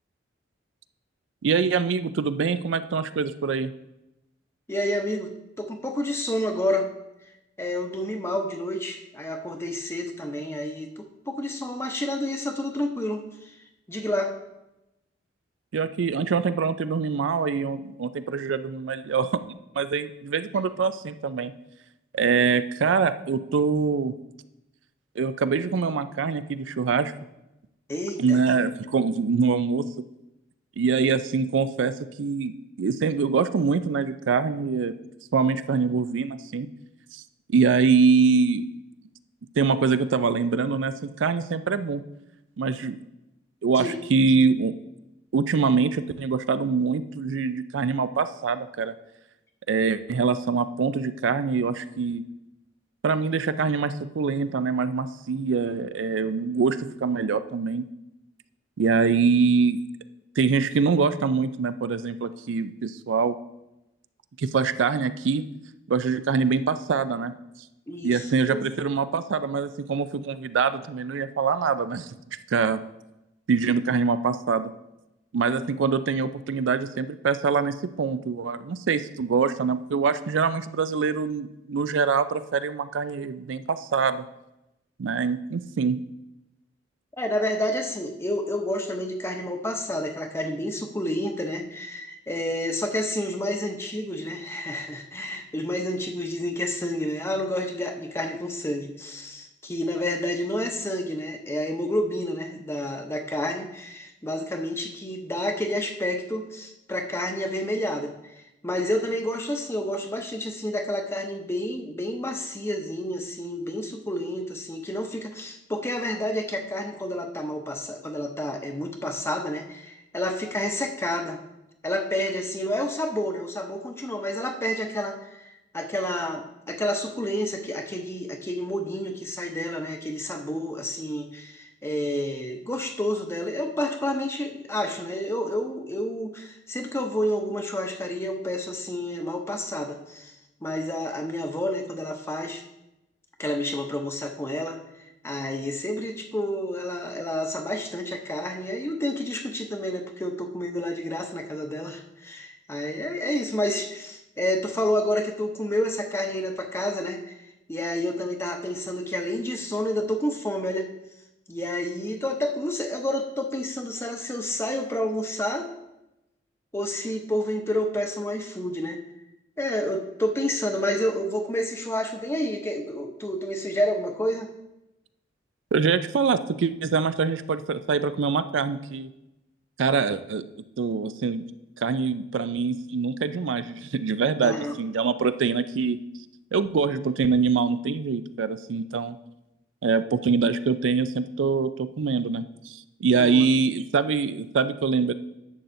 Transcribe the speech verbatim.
E aí, amigo, tudo bem? Como é que estão as coisas por aí? E aí, amigo, tô com um pouco de sono agora. É, eu dormi mal de noite, aí eu acordei cedo também, aí tô com um pouco de sono, mas tirando isso, tá tudo tranquilo. Diga lá. Pior que anteontem para ontem eu dormi mal, aí on- ontem para hoje eu já dormi melhor. Mas aí, de vez em quando eu tô assim também. É, cara, eu tô. Eu acabei de comer uma carne aqui de churrasco, Eita, né, com- no almoço. E aí, assim, confesso que eu sempre eu gosto muito, né, de carne, eh, principalmente carne bovina, assim. E aí tem uma coisa que eu tava lembrando, né? Assim, carne sempre é bom, mas eu acho sim. que u- ultimamente eu tenho gostado muito de, de carne mal passada, cara. É, em relação a ponto de carne, eu acho que para mim deixa a carne mais suculenta, né? Mais macia, é, o gosto fica melhor também. E aí tem gente que não gosta muito, né? Por exemplo, aqui o pessoal que faz carne aqui gosta de carne bem passada, né? E assim, eu Isso. já prefiro mal passada, mas assim, como eu fui convidado, também não ia falar nada, né? Ficar pedindo carne mal passada. Mas assim, quando eu tenho a oportunidade, eu sempre peço ela nesse ponto. Eu não sei se tu gosta, né? Porque eu acho que geralmente o brasileiro, no geral, prefere uma carne bem passada, né? Enfim. É, na verdade, assim, eu, eu gosto também de carne mal passada, aquela carne bem suculenta, né? É, só que assim, os mais antigos, né? Os mais antigos dizem que é sangue, né? Ah, eu não gosto de, ga- de carne com sangue. Que na verdade não é sangue, né? É a hemoglobina, né? Da, da carne, basicamente, que dá aquele aspecto para carne avermelhada. Mas eu também gosto assim, eu gosto bastante assim daquela carne bem, bem maciazinha, assim, bem suculenta, assim, que não fica. Porque a verdade é que a carne, quando ela tá mal passada, quando ela tá é, muito passada, né? Ela fica ressecada. Ela perde, assim, não é o sabor, né? O sabor continua, mas ela perde aquela aquela aquela suculência, que- aquele aquele molhinho que sai dela, né? Aquele sabor assim é, gostoso dela. Eu particularmente acho, né? Eu, eu, eu sempre que eu vou em alguma churrascaria eu peço assim é, mal passada. Mas a, a minha avó, né? Quando ela faz que ela me chama pra almoçar com ela. Aí sempre, tipo, ela, ela assa bastante a carne. Aí eu tenho que discutir também, né? Porque eu tô comendo lá de graça na casa dela. Aí é, é isso, mas é, tu falou agora que tu comeu essa carne aí na tua casa, né? E aí eu também tava pensando que além de sono, ainda tô com fome, olha. E aí, tô até, não sei, agora eu tô pensando, será se eu saio pra almoçar ou se porventura eu peço um iFood, né? É, eu tô pensando, mas eu, eu vou comer esse churrasco bem aí. Que- Tu, tu me sugere alguma coisa? Eu já ia te falar, se tu quiser, mais tarde a gente pode sair para comer uma carne que, cara, eu tô, assim, carne para mim nunca é demais, de verdade, Aham. assim, é uma proteína que eu gosto de proteína animal, não tem jeito, cara, assim, então, é a oportunidade que eu tenho, eu sempre tô, tô comendo, né? E Boa. aí, sabe, sabe que eu lembrei?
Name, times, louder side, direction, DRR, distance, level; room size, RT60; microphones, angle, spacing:
voice 1, 1.4-3.7 15.7-21.5 22.1-24.1 25.2-27.1 28.2-29.9 30.8-32.5 32.8-34.9 35.3-36.7 37.1-37.2 37.5-38.7 39.6-42.0 42.6-43.0 43.6-44.7 45.3-48.9 49.7-52.2 53.0-57.8 58.8-59.8 60.4-63.3 64.4-65.4 65.9-67.3 68.0-72.8 73.5-74.7 75.3-84.3 85.0-86.0 175.7-179.1 179.8-180.4 180.8-181.4 181.8-186.0 186.5-189.2 189.8-195.1, right 5 dB, 90° right, 13 dB, 0.4 m, -24 dB
voice 2, 4.7-5.3 5.6-6.9 7.6-13.5 13.9-14.3 27.9-28.4 43.7-44.0 67.9-68.7 87.2-121.4 121.8-140.4 140.6-142.6 143.4-157.3 157.7-160.9 161.5-165.7 166.7-169.0 169.6-174.5 184.4-184.7 193.1-193.5, left 1 dB, 15° left, 4 dB, 0.7 m, -29 dB
11.0 x 7.6 x 2.7 m, 0.90 s
head